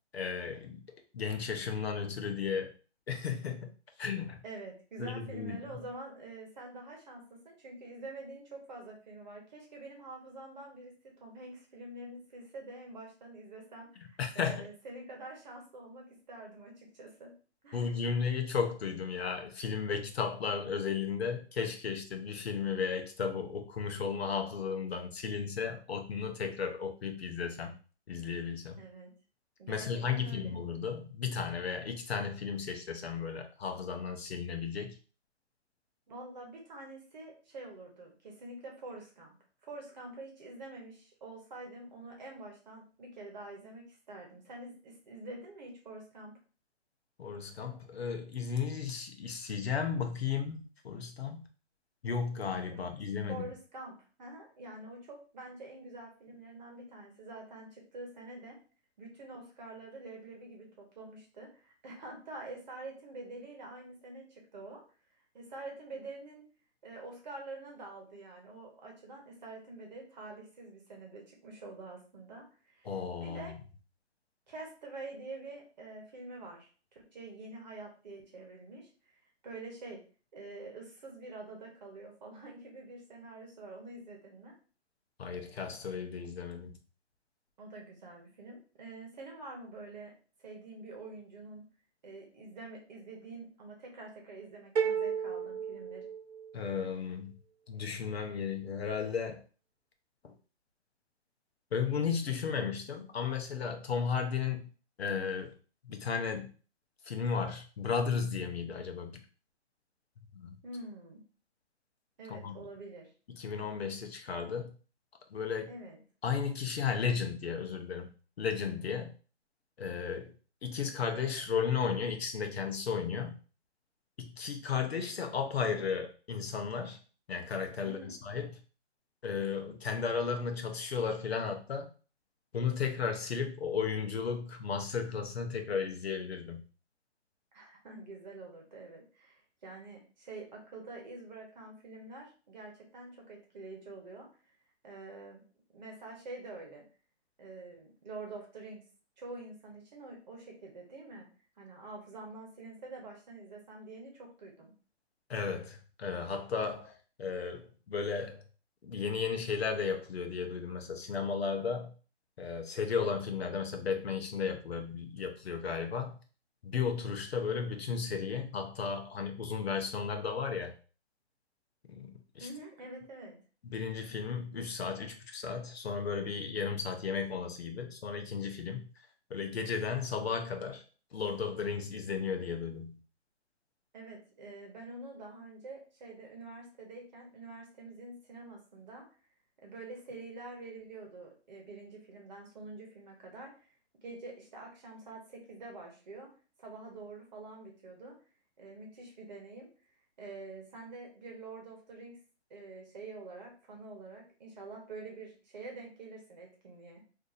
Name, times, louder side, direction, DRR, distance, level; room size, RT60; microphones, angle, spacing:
voice 1, 0.1-0.8 1.1-2.7 3.1-3.7 4.0-4.4 5.0-5.6 14.2-14.6 17.7-27.7 28.1-28.8 29.7-35.0 47.2-51.4 52.0-53.5 72.8-73.6 85.2-86.7 96.5-97.4 97.7-99.4 100.2-100.3 101.7-104.7 105.0-105.5 105.8-106.5 107.0-109.2 110.3-110.5 112.3-112.5 113.4-114.7 115.3-115.7 116.2-118.1 118.4-119.1 119.8-120.3 120.6-123.3 124.2-127.0 127.3-128.5 129.2-131.9 132.5-136.6 155.3-158.4 158.8-161.9 162.4-166.2 166.6-170.7 171.9-172.5 173.6-178.9 179.3-180.8 181.1-183.0, left 6 dB, 60° left, 5 dB, 0.7 m, -34 dB
voice 2, 4.4-17.3 17.6-17.9 28.8-29.1 29.6-30.6 36.1-39.3 39.6-46.4 52.7-52.8 53.3-58.6 59.0-64.8 65.3-66.4 66.8-72.9 73.2-73.5 74.5-80.0 80.3-84.5 87.6-90.1 90.4-91.7 92.0-96.0 110.6-111.2 112.2-113.1 115.7-116.0 127.8-128.1 137.5-144.3 144.8-145.4 145.7-146.8 147.4-148.8 149.2-151.3 151.6-154.7 172.4-173.4 183.9-189.1 189.6-193.5 193.9-196.3 196.6-198.2 198.6-199.7 200.2-202.2 202.5-207.0, right 2 dB, 40° right, 0 dB, 1.1 m, -47 dB
sound 1, 94.8-96.8, right 7 dB, 75° right, 0.9 m, -33 dB
2.7 x 2.4 x 4.0 m, 0.37 s
hypercardioid pair, 155°, 35 cm